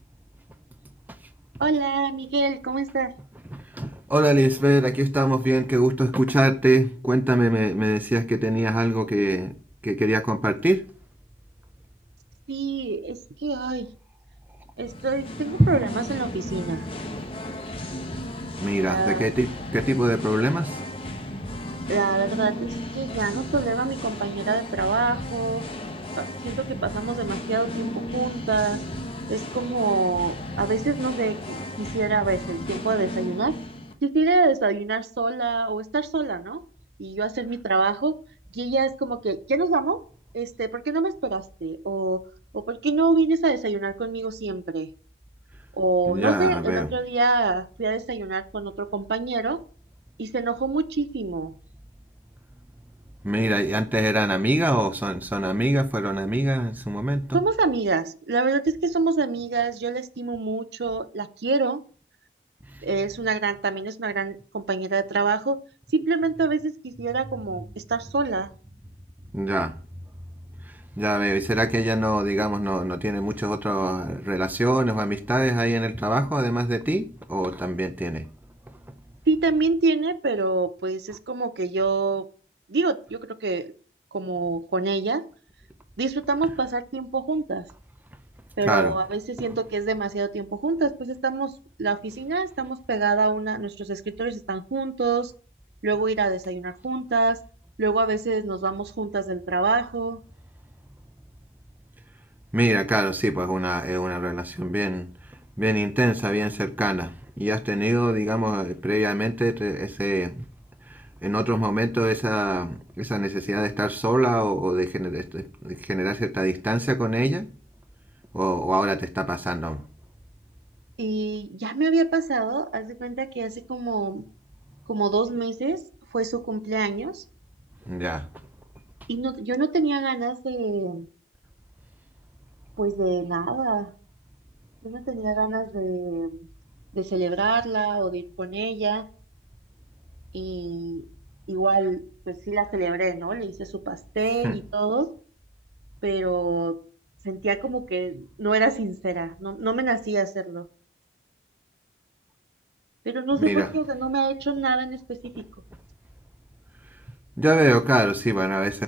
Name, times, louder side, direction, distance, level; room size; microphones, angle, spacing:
voice 1, 1.6-3.1 12.5-13.9 14.8-16.9 18.9-19.3 21.9-25.6 26.2-28.8 29.3-33.6 34.0-36.6 37.0-38.2 38.5-40.0 40.3-42.2 42.5-44.9 45.8-49.6 50.2-51.5 57.3-61.8 62.8-65.6 65.9-68.5 79.3-82.3 82.7-83.7 84.1-85.3 86.0-87.7 88.6-91.5 91.8-95.3 95.8-97.4 97.8-100.2 121.0-124.2 124.9-125.8 126.1-127.2 129.1-131.1 132.8-133.9 134.8-136.5 136.9-139.0 140.3-141.0 141.5-145.1 146.0-146.8 147.2-150.7 153.1-155.3, right 3 dB, 75° right, 0.6 m, -25 dB
voice 2, 3.5-9.5 9.8-10.8 15.6-15.7 18.6-20.8 46.1-46.9 53.2-57.4 69.3-69.7 70.7-78.3 88.6-88.9 89.4-89.5 102.5-105.1 105.6-110.4 110.9-117.5 118.3-119.8 127.9-128.3 144.4-144.6 153.4-153.7 157.4-158.8, right 1 dB, 10° right, 0.6 m, -24 dB
Singing, 14.8-33.9, left 1 dB, 30° left, 1.1 m, -34 dB
11.0 x 4.7 x 7.5 m
head